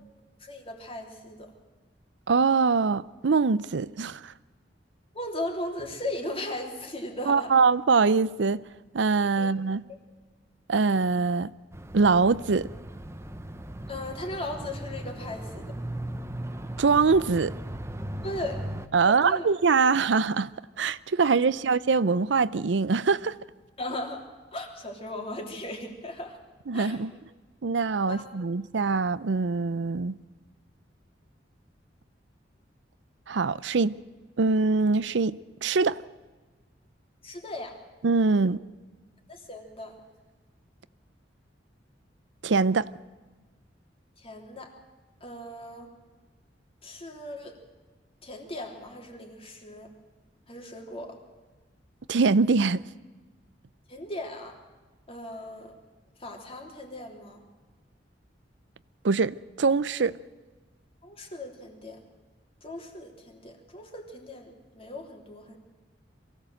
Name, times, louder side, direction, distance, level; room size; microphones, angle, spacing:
voice 1, 0.4-1.5 5.1-7.5 9.3-9.5 9.9-10.0 13.9-15.8 18.2-18.6 19.0-19.4 23.8-24.2 24.5-26.4 26.7-27.0 28.1-28.2 37.2-37.8 38.3-38.5 39.3-39.9 44.2-44.7 45.2-45.9 46.8-47.6 48.2-49.9 50.5-51.2 53.9-54.6 55.1-55.7 56.2-57.4 61.0-62.0 62.6-65.6, left 1 dB, 35° left, 3.3 m, -37 dB
voice 2, 2.3-4.3 7.3-8.6 8.9-9.8 10.7-11.5 11.9-12.7 16.8-17.5 18.9-20.5 20.8-23.3 26.7-27.1 27.6-30.2 33.3-34.0 34.4-36.0 38.0-38.6 42.4-42.9 52.1-52.8 59.0-60.2, right 4 dB, 85° right, 0.6 m, -23 dB
sound 1, 11.7-18.9, right 1 dB, 15° right, 0.9 m, -38 dB
23.0 x 16.5 x 7.8 m
head